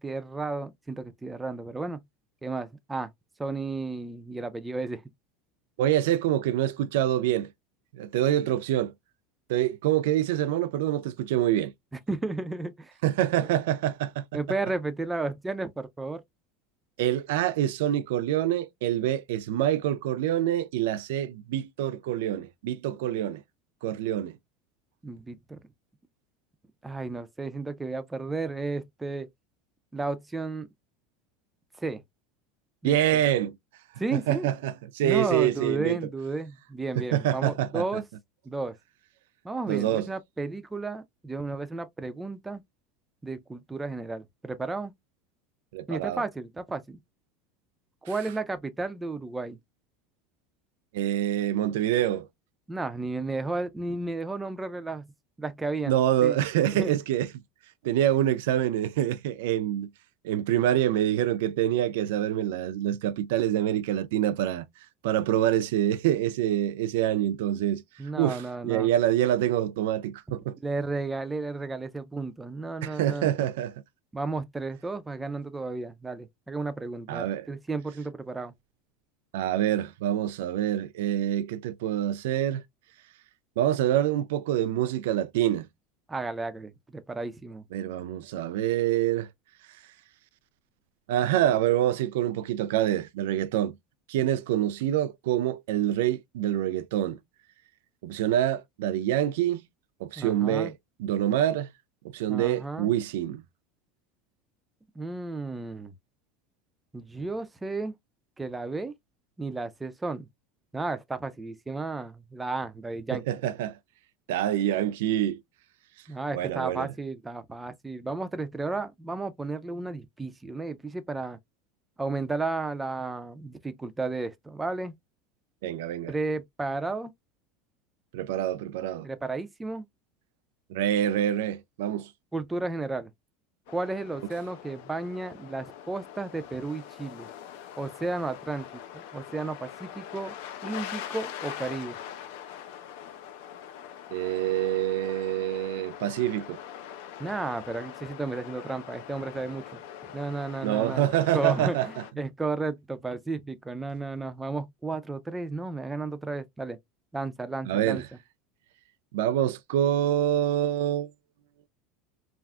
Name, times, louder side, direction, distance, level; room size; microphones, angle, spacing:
voice 1, 0.0-2.0 2.4-3.1 3.4-5.0 12.1-12.9 14.3-16.2 25.0-25.6 26.8-29.3 29.9-30.7 31.8-32.0 32.8-33.0 34.0-34.5 35.0-38.0 38.5-38.8 39.4-42.6 43.2-44.9 45.9-47.0 48.0-49.6 52.7-55.1 55.4-55.9 56.2-56.4 56.7-56.9 68.0-68.9 70.6-73.3 74.1-78.5 86.1-87.7 100.2-100.7 102.3-102.9 105.0-105.9 106.9-107.9 108.4-108.9 109.4-110.3 110.7-113.2 116.1-121.4 122.0-124.9 126.1-127.1 129.0-129.8 132.3-133.1 133.7-137.3 137.8-138.7 138.9-140.3 140.6-142.0 147.2-149.6 150.1-156.8 157.1-158.0, right 3 dB, 10° right, 0.3 m, -33 dB
voice 2, 5.8-7.5 7.9-8.9 9.5-11.7 13.0-14.2 17.0-23.4 23.8-24.4 32.8-33.5 34.1-36.0 37.0-38.0 39.7-40.1 45.7-46.2 50.9-52.3 55.9-57.3 57.8-59.9 60.2-64.6 65.0-67.8 68.2-70.6 72.8-73.7 77.1-77.4 79.3-82.6 83.6-85.7 87.7-89.3 91.1-93.7 94.1-97.2 98.0-99.6 100.0-100.7 101.0-101.7 102.0-103.4 113.1-113.8 114.3-115.4 116.3-116.9 125.6-126.1 128.1-129.1 130.7-132.1 144.1-146.6 150.6-151.9 157.7-158.1 159.1-161.1, right 12 dB, 80° right, 0.4 m, -26 dB
sound 1, 133.7-152.1, left 9 dB, 70° left, 0.6 m, -43 dB
3.4 x 2.4 x 2.2 m
cardioid pair, 175°, 0 cm